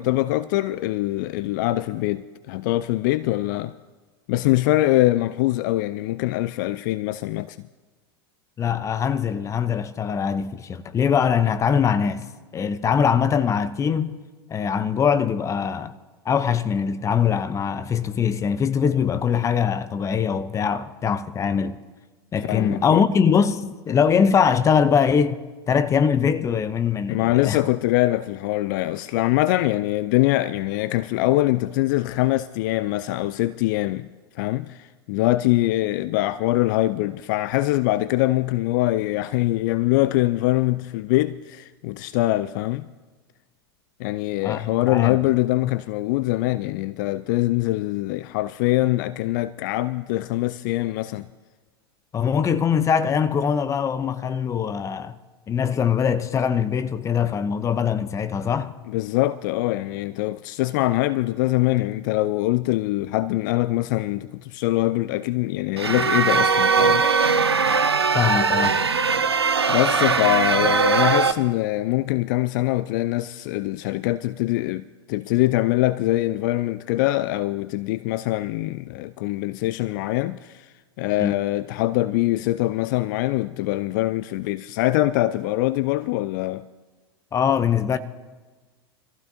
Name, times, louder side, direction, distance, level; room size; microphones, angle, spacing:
voice 1, 0.0-3.7 4.3-7.6 22.4-23.0 27.1-34.1 34.3-42.9 44.0-51.3 58.9-67.1 69.7-86.6, left 17 dB, 50° left, 0.4 m, -23 dB
voice 2, 8.6-12.2 12.5-14.2 14.5-15.9 16.2-21.8 22.3-25.4 25.7-27.6 44.4-45.2 52.1-55.2 55.5-58.7 68.1-68.8 81.2-81.3 87.3-88.0, left 7 dB, 25° left, 0.8 m, -22 dB
sound 1, 65.8-71.3, right 5 dB, 85° right, 0.7 m, -20 dB
25.0 x 15.0 x 2.8 m
figure-of-eight pair, 90°, 13 cm